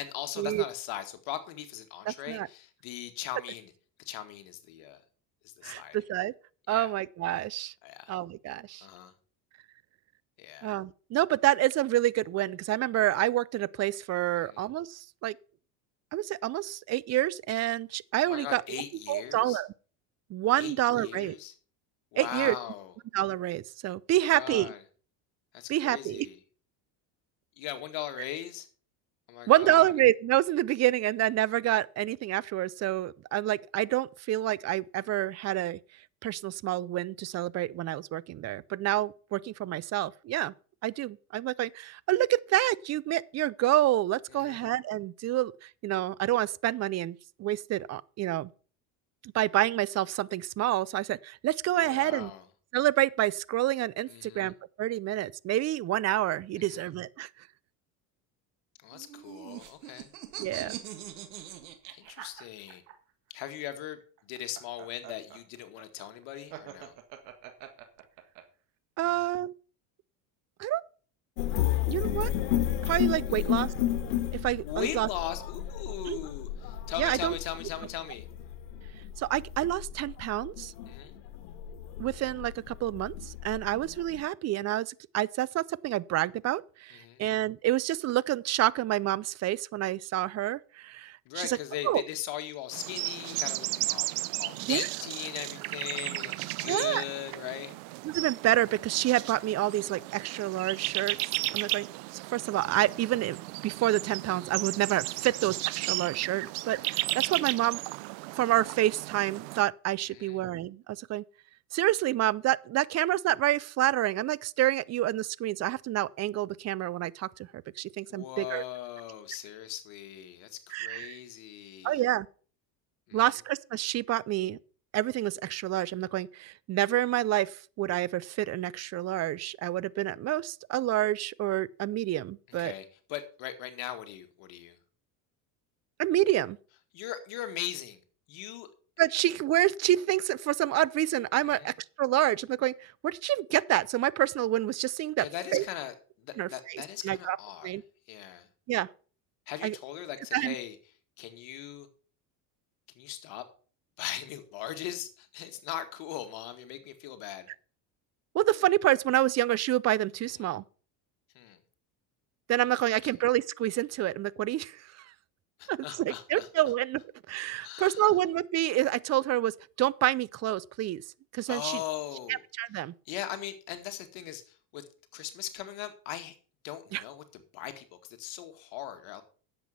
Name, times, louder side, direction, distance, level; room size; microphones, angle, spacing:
voice 1, 0.0-3.7 4.1-5.0 5.6-6.0 6.7-6.9 7.8-8.1 8.8-9.1 10.4-10.7 14.4-14.6 18.3-19.6 20.6-20.7 21.0-21.5 22.1-22.9 24.3-24.8 25.5-26.4 27.6-28.7 29.3-29.9 44.3-44.6 51.8-52.4 54.1-54.5 56.6-56.8 58.8-60.1 60.4-60.8 61.9-62.8 63.3-64.0 64.3-66.9 69.0-69.3 73.4-73.5 74.6-78.2 80.9-81.1 86.9-87.2 91.3-97.7 101.4-101.7 105.2-105.3 110.1-110.4 118.1-122.0 123.1-123.2 132.6-134.8 136.9-138.0 138.3-138.7 141.6-141.7 145.2-147.7 148.1-148.5 149.5-150.8 151.2-151.9 153.0-153.4 154.0-157.5 160.4-160.5 161.4-161.6 165.6-166.5 167.6-168.1 171.5-172.4 173.1-174.4 174.7-174.8 175.1-176.3 176.6-177.2 177.5-179.2, left 12 dB, 65° left, 2.1 m, -39 dB
voice 2, 2.1-2.5 5.6-6.3 6.7-7.7 8.1-8.9 10.6-15.3 16.1-18.8 19.1-19.7 20.3-21.4 22.2-22.6 23.1-24.7 25.7-26.3 29.5-35.8 36.2-40.5 40.8-48.5 49.3-52.3 52.7-57.3 60.4-60.8 69.0-69.5 70.6-70.8 71.9-72.3 72.8-73.7 74.3-75.1 76.1-76.2 77.0-77.4 79.2-80.7 82.0-91.6 91.8-92.0 94.6-94.9 96.7-97.0 98.0-101.2 101.5-101.9 102.1-103.4 103.6-107.8 108.4-111.2 111.7-117.3 117.8-118.6 120.7-121.2 121.8-122.3 123.1-124.6 124.9-132.7 136.0-136.6 139.0-145.3 145.5-145.6 146.4-147.4 147.6-147.8 148.7-148.9 149.6-149.8 150.3-150.5 158.3-160.6 162.5-164.8 165.7-167.0 167.3-171.0 171.3-171.8 172.3-172.9 176.9-177.0, right 14 dB, 35° right, 0.4 m, -28 dB
sound 1, 58.9-62.9 64.2-68.4, right 13 dB, 85° right, 1.8 m, -43 dB
sound 2, 71.4-84.2, left 12 dB, 90° left, 1.7 m, -32 dB
sound 3, 92.7-109.6, right 22 dB, 70° right, 0.7 m, -35 dB
10.5 x 7.7 x 5.7 m
supercardioid pair, 95°, 50 cm